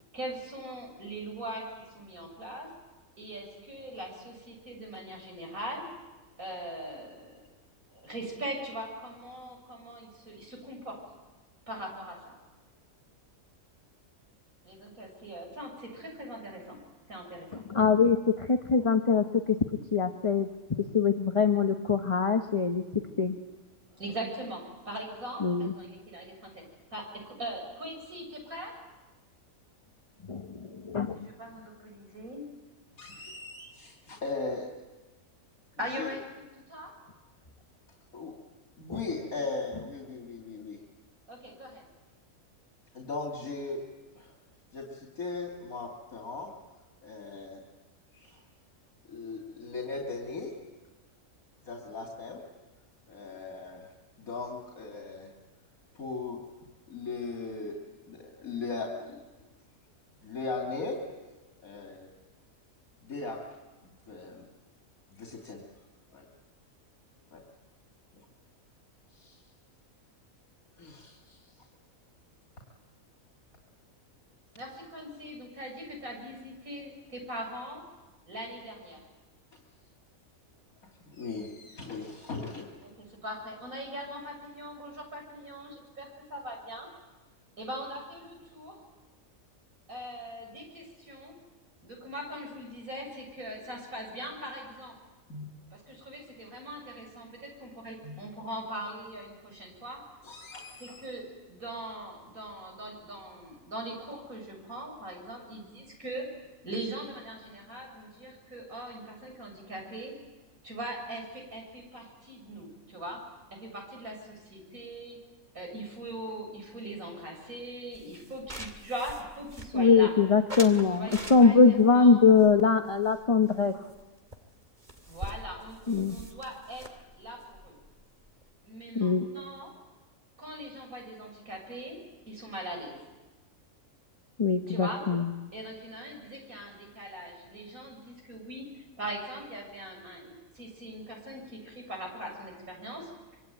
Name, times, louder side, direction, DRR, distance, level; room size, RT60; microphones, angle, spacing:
voice 1, 0.1-2.7 3.2-5.9 6.4-7.4 7.9-11.0 11.7-12.3 14.6-16.8 17.1-17.6 24.0-26.6 26.9-28.7 31.1-32.5 35.8-36.3 36.7-36.9 41.3-41.8 74.5-77.8 78.2-79.0 82.3-82.4 83.0-86.9 87.6-88.8 89.9-91.4 91.8-95.0 95.7-100.0 100.8-106.3 106.6-110.2 110.6-113.2 113.5-115.2 115.5-120.1 120.9-122.3 125.1-127.8 128.6-129.7 130.4-133.0 134.7-135.0 135.5-138.6 139.0-143.1, right 1 dB, 80° right, 1 dB, 7.8 m, -41 dB
voice 2, 17.7-19.6 19.9-20.5 20.9-23.4 25.4-25.7 30.3-31.3 38.9-39.0 119.7-123.9 125.9-126.2 128.9-129.3 134.4-135.3, left 5 dB, 25° left, 6 dB, 0.9 m, -23 dB
voice 3, 32.9-34.7 36.0-36.1 38.1-38.3 38.8-40.8 42.9-43.8 44.1-44.3 44.7-46.5 47.0-47.6 48.1-48.4 49.1-50.6 51.6-52.4 53.1-53.9 54.2-55.3 55.9-56.4 56.9-57.7 58.1-59.2 60.2-61.0 61.6-62.1 63.0-63.4 63.8-64.4 65.1-65.6 66.1-66.2 67.3-67.4 69.1-69.5 70.7-71.6 79.5-79.6 80.8-82.7 95.3-95.4 98.0-98.2 100.2-101.0, left 3 dB, 80° left, -1 dB, 3.3 m, -38 dB
sound 1, 117.9-120.0 120.5-121.8 122.4-123.6 123.9-124.0 124.3-124.4 124.6-128.5, right 1 dB, 30° right, 2.5 m, -43 dB
25.5 x 24.0 x 9.2 m, 1.2 s
omnidirectional pair, 1.5 m